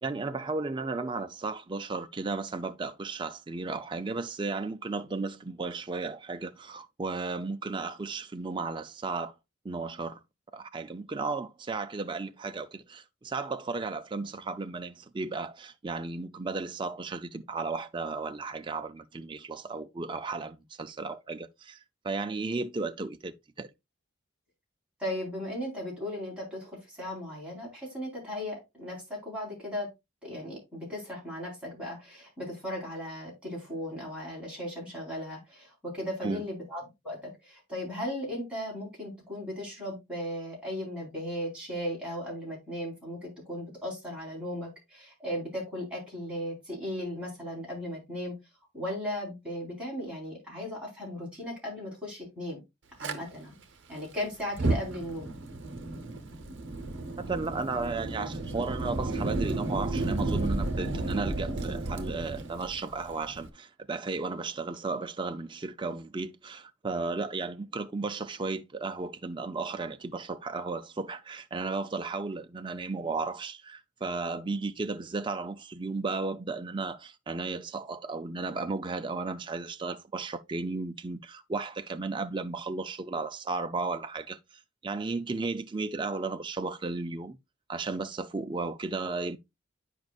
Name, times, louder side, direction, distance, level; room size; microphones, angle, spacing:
voice 1, 0.0-9.3 9.6-10.2 10.5-21.8 22.0-23.7 36.2-36.4 57.2-84.4 84.8-87.4 87.7-89.4, right 3 dB, 25° right, 0.4 m, -34 dB
voice 2, 25.0-29.9 30.2-48.3 48.7-52.6 53.0-53.5 53.9-55.3, left 1 dB, 5° right, 3.7 m, -37 dB
Fire, 53.0-53.2 54.4-63.5, right 2 dB, 55° right, 0.8 m, -32 dB
9.3 x 5.2 x 2.3 m
head